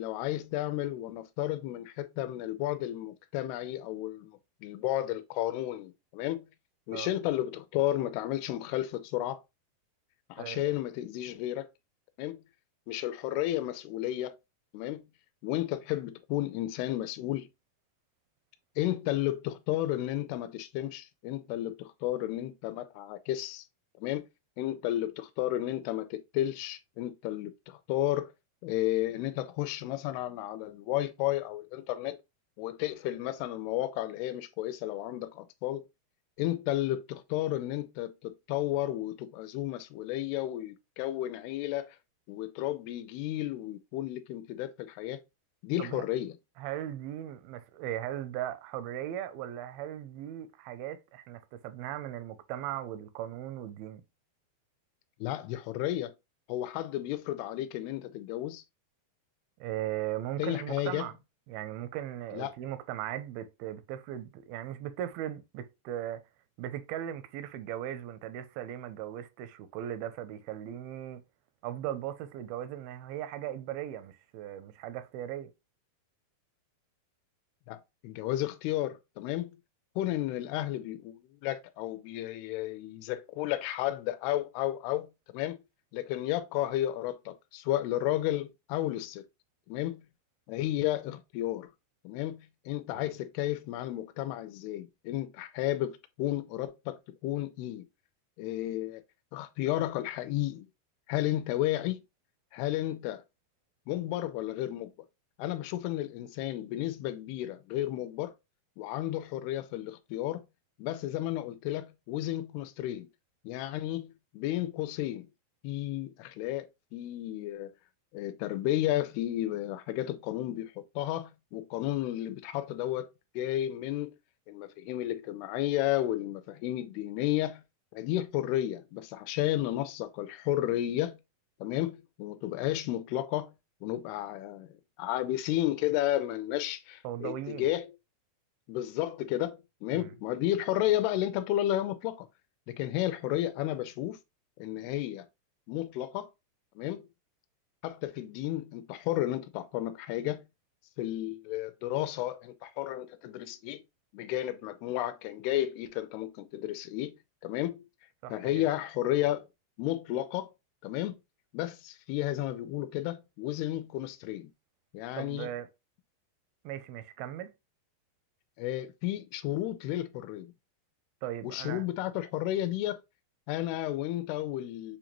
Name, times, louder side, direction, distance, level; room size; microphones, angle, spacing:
voice 1, 0.0-6.5 6.9-9.4 10.3-11.7 12.2-12.4 12.9-14.4 14.7-15.0 15.4-17.5 18.8-23.6 24.0-24.3 24.6-28.3 28.6-32.2 32.6-35.8 36.4-42.0 42.3-45.2 45.6-46.4 55.2-56.1 56.5-58.6 60.4-61.0 62.3-62.5 77.7-79.6 80.0-85.6 85.9-89.2 89.7-90.1 90.5-91.7 92.0-97.9 98.4-99.0 99.3-100.7 101.1-102.0 102.5-103.2 103.9-104.9 105.4-108.3 108.8-110.5 110.8-113.1 113.4-115.3 115.6-116.7 116.9-117.7 118.1-124.2 124.5-127.6 127.9-131.2 131.6-133.5 133.8-137.9 138.7-142.3 142.7-144.2 144.6-145.2 145.7-146.3 146.8-147.1 147.8-150.5 151.0-153.8 154.1-157.2 157.4-157.8 158.3-159.5 159.8-160.5 160.8-161.2 161.5-164.5 164.9-165.5 168.6-170.5 171.4-173.0 173.5-175.0, left 14 dB, 80° left, 2.5 m, -32 dB
voice 2, 10.4-10.7 45.8-46.0 46.6-54.0 59.6-61.1 61.5-66.2 66.6-71.2 71.6-75.5 92.9-93.1 137.0-137.7 139.9-140.1 158.2-158.7 165.2-165.7 166.6-167.5 171.2-171.8, right 12 dB, 85° right, 2.2 m, -38 dB
6.9 x 2.5 x 2.9 m
omnidirectional pair, 4.8 m